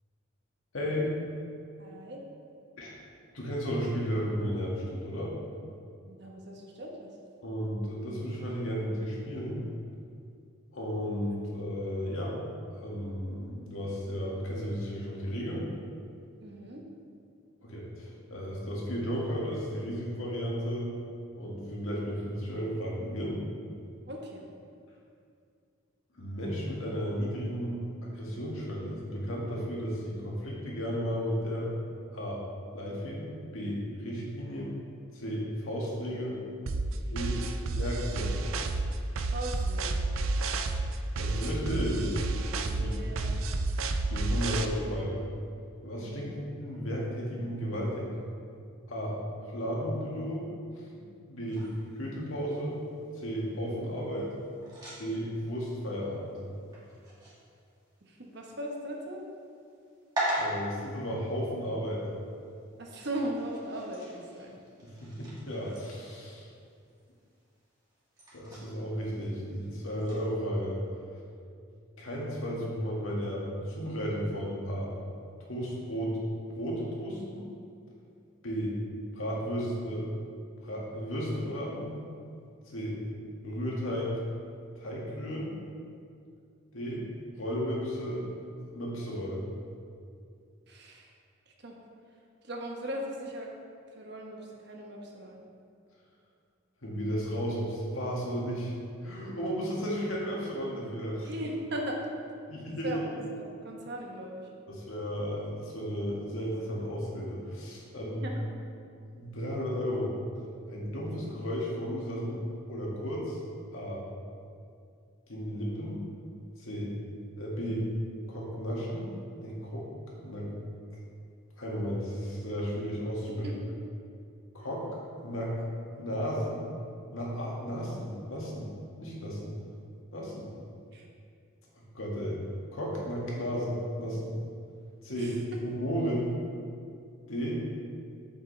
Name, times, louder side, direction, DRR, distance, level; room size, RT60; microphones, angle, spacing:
voice 1, 0.7-1.1 2.8-2.9 3.3-5.3 7.4-9.6 10.7-12.4 12.8-15.7 17.6-20.9 21.4-23.4 26.2-31.7 32.1-32.4 32.7-34.8 35.1-36.4 37.1-37.4 37.7-38.5 41.2-43.4 44.1-45.3 45.8-48.1 48.9-49.2 49.5-50.5 50.9-51.7 52.0-52.8 53.2-54.3 55.0-56.3 60.4-62.0 64.8-66.5 68.3-70.8 72.0-74.9 75.5-76.2 76.5-77.5 78.4-78.8 79.1-80.1 80.6-82.0 82.7-83.0 83.4-84.1 84.8-85.5 86.7-87.1 87.4-88.3 88.7-89.5 96.8-98.7 99.0-101.3 102.5-103.0 104.7-108.3 109.2-110.1 110.7-112.4 112.7-113.4 113.7-114.0 115.3-116.0 116.6-116.9 117.4-117.9 118.3-119.1 119.4-119.8 120.2-120.5 121.6-123.6 124.5-124.9 125.2-125.6 126.0-126.7 127.1-128.7 129.0-129.5 130.1-130.5 131.9-132.4 132.7-134.3 135.0-136.3 137.3-137.7, equal, 85° left, -4 dB, 1.8 m, -34 dB
voice 2, 1.8-2.2 6.0-7.1 16.4-16.8 24.1-24.4 36.9-37.1 39.3-40.0 42.6-43.3 46.0-46.3 58.1-59.2 62.8-64.6 90.7-91.1 91.6-91.7 92.4-93.5 94.0-95.4 101.2-102.0 102.8-103.0 103.3-104.5 108.1-108.4 123.4-123.6 130.9-131.0 135.2-135.4, right 1 dB, 55° right, 0 dB, 1.1 m, -38 dB
sound 1, 36.7-44.7, right 2 dB, 85° right, 0.5 m, -30 dB
Jewelry Box and Necklace, 51.5-70.3, right 1 dB, 20° right, 1.9 m, -42 dB
8.3 x 7.3 x 3.2 m, 2.3 s
head